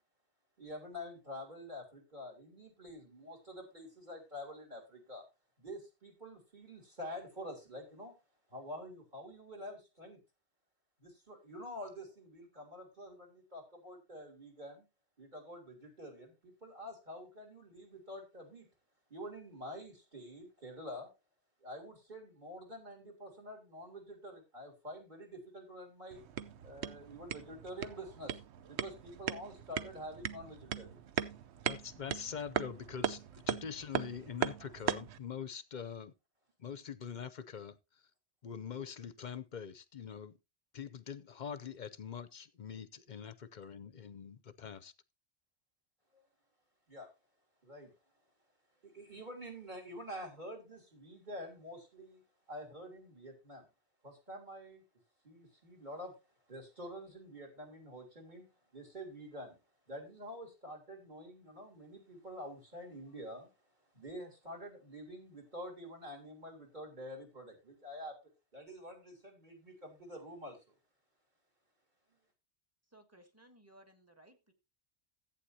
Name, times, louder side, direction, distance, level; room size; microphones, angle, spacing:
voice 1, 0.6-5.2 5.6-8.2 8.5-10.2 11.0-14.9 15.2-18.7 19.1-21.1 21.6-26.2 26.6-28.4 28.7-31.0 46.1-46.3 46.9-47.1 47.6-47.9 48.8-52.2 52.5-53.7 54.0-54.8 55.2-56.2 56.5-59.6 59.9-63.5 63.9-68.2 68.5-70.7, equal, 40° right, 3.5 m, -47 dB
sound 1, 26.1-35.2, right 9 dB, 75° right, 0.9 m, -39 dB
voice 2, 31.6-36.1 36.6-38.0 38.4-40.4 40.7-44.9, left 7 dB, 50° left, 0.7 m, -44 dB
voice 3, 72.9-74.5, right 1 dB, 15° right, 1.6 m, -61 dB
14.5 x 8.6 x 2.7 m
omnidirectional pair, 1.2 m